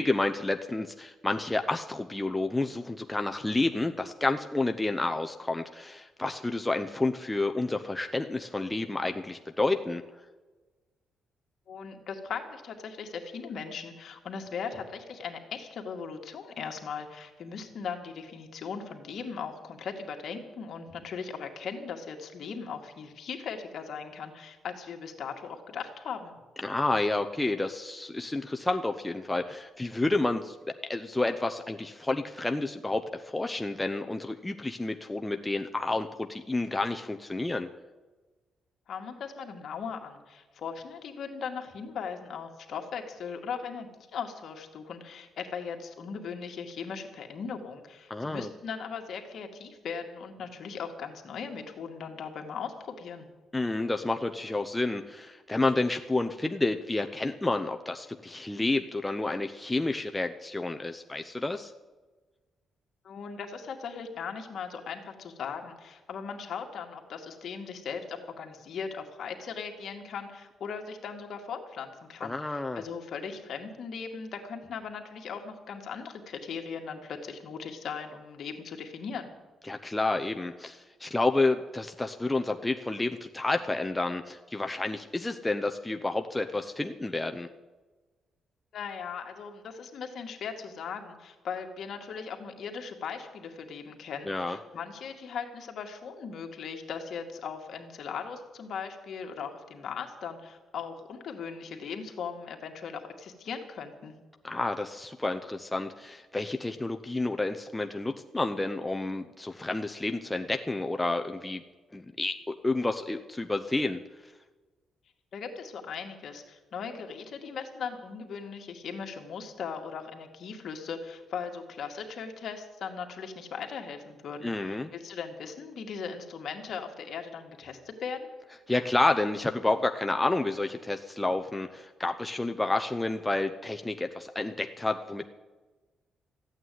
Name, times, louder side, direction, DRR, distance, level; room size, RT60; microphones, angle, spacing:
voice 1, 0.0-10.0 26.6-30.6 30.9-37.7 48.1-48.5 53.5-61.7 72.2-72.8 79.7-87.5 94.2-94.6 104.4-111.6 111.9-114.0 124.4-124.9 128.7-135.3, left 2 dB, 10° left, 5 dB, 0.7 m, -30 dB
voice 2, 11.7-26.3 38.9-53.3 63.0-79.3 88.7-104.1 115.3-128.3, left 6 dB, 60° left, 3 dB, 2.2 m, -38 dB
14.5 x 8.8 x 9.4 m, 1.2 s
cardioid pair, 125°, 0 cm